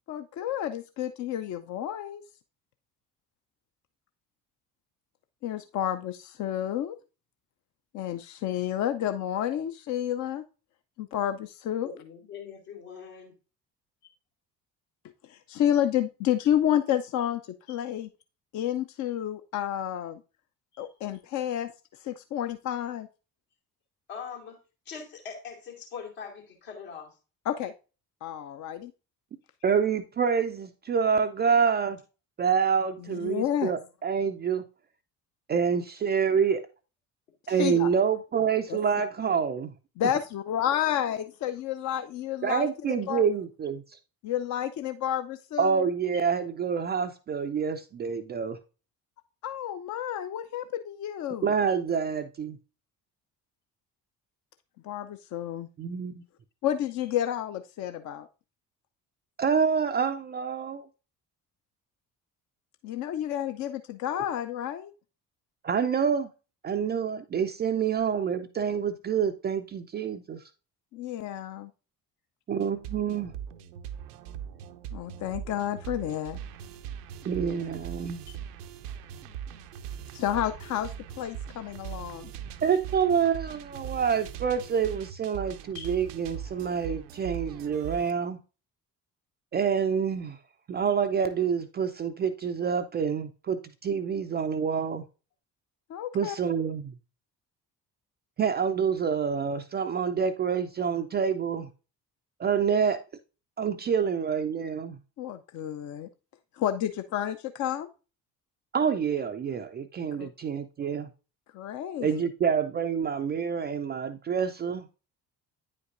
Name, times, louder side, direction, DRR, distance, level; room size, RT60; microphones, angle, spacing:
voice 1, 0.1-2.2 5.4-7.0 7.9-10.4 11.0-11.9 15.3-17.4 17.7-18.1 18.5-20.2 20.8-21.7 22.0-23.1 27.5-27.7 28.2-28.9 33.1-33.7 37.6-37.9 38.7-38.8 40.0-43.2 44.2-45.9 49.4-51.5 54.8-55.7 56.6-58.3 62.8-64.9 70.9-71.7 74.9-76.4 80.1-82.3 95.9-96.4 105.2-106.1 106.5-107.9 110.2-110.3 111.5-112.2, left 11 dB, 40° left, 8 dB, 0.5 m, -30 dB
voice 2, 11.8-13.3 20.7-20.8 24.1-24.6 24.9-27.1 40.7-40.9 46.1-46.2 78.3-78.4 85.7-85.9, left 6 dB, 65° left, 0 dB, 2.2 m, -42 dB
voice 3, 29.6-32.0 32.4-34.6 35.5-36.6 37.5-39.7 42.4-43.8 45.6-48.6 51.4-52.6 55.8-56.1 59.4-60.9 65.6-66.3 66.6-70.4 72.5-73.3 77.3-78.2 82.6-88.4 89.5-90.4 90.7-95.0 96.1-96.9 98.4-101.7 102.4-103.0 103.6-105.0 108.7-111.1 112.0-114.9, right 7 dB, 25° right, 8 dB, 0.4 m, -27 dB
sound 1, 72.6-88.1, right 9 dB, 70° right, 0.6 m, -41 dB
9.4 x 5.2 x 2.5 m, 0.32 s
figure-of-eight pair, 50°, 49 cm